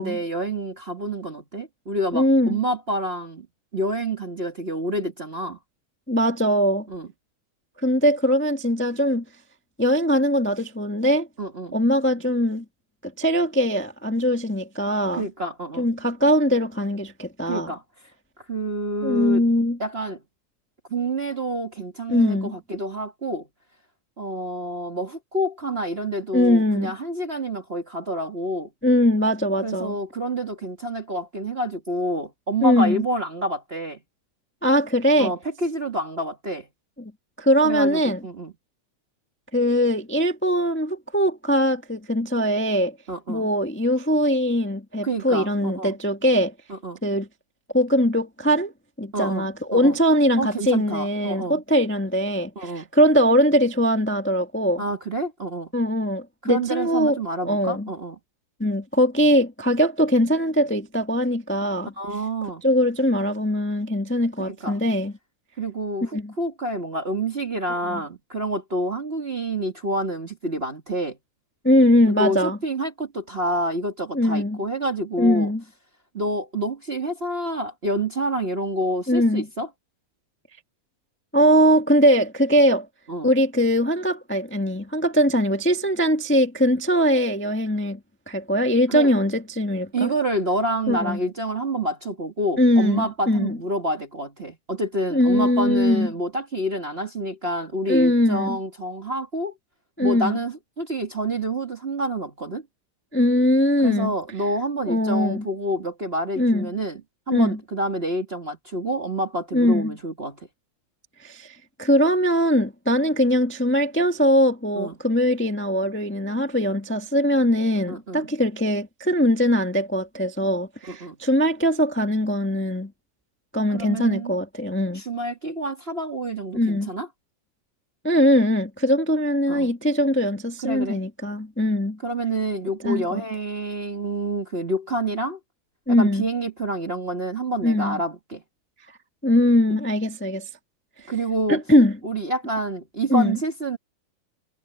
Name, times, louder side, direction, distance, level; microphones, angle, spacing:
voice 1, 0.0-3.5 3.7-5.6 6.9-7.1 11.4-11.7 15.1-15.9 17.5-17.8 18.5-19.4 19.8-20.2 20.9-23.5 24.2-28.7 29.6-34.0 35.2-36.7 37.6-38.5 43.1-43.5 45.0-45.9 46.7-47.0 49.1-49.5 49.7-50.0 50.4-51.6 52.5-52.9 54.8-55.7 56.4-58.2 62.0-62.6 64.4-64.8 65.6-71.2 72.1-75.5 76.1-79.7 83.1-83.3 88.9-89.1 89.9-99.5 100.0-102.6 103.8-107.0 107.3-110.5 114.7-114.9 117.9-118.3 120.9-121.2 123.7-124.3 124.9-127.1 129.5-129.7 130.6-131.0 132.0-135.4 135.9-138.4 139.7-139.8 141.1-141.6 142.0-143.8, right 1 dB, 30° right, 1.1 m, -28 dB
voice 2, 2.1-2.6 6.1-6.9 7.8-9.2 9.8-11.3 11.7-12.6 13.0-15.2 15.8-17.7 19.0-19.8 22.1-22.5 26.3-26.9 28.8-29.9 32.6-33.0 34.6-35.3 37.0-37.1 37.4-38.2 39.5-42.9 43.3-46.5 47.0-47.3 47.7-48.7 49.0-54.8 55.7-57.2 57.4-57.9 58.6-61.9 62.6-65.1 66.0-66.3 67.9-68.0 71.6-72.6 74.1-74.6 75.2-75.6 79.1-79.5 81.3-82.9 83.2-88.0 88.3-90.1 90.9-91.2 92.6-93.6 95.1-96.1 97.9-98.6 100.0-100.4 103.1-104.1 104.9-105.4 106.4-106.7 107.3-107.6 109.5-110.0 111.2-111.5 111.8-122.9 123.5-125.0 126.5-126.9 128.0-132.0 132.8-133.2 135.9-136.2 137.6-138.0 139.2-140.4 141.5-141.9 143.1-143.4, equal, 15° left, 0.3 m, -21 dB
omnidirectional pair, 3.6 m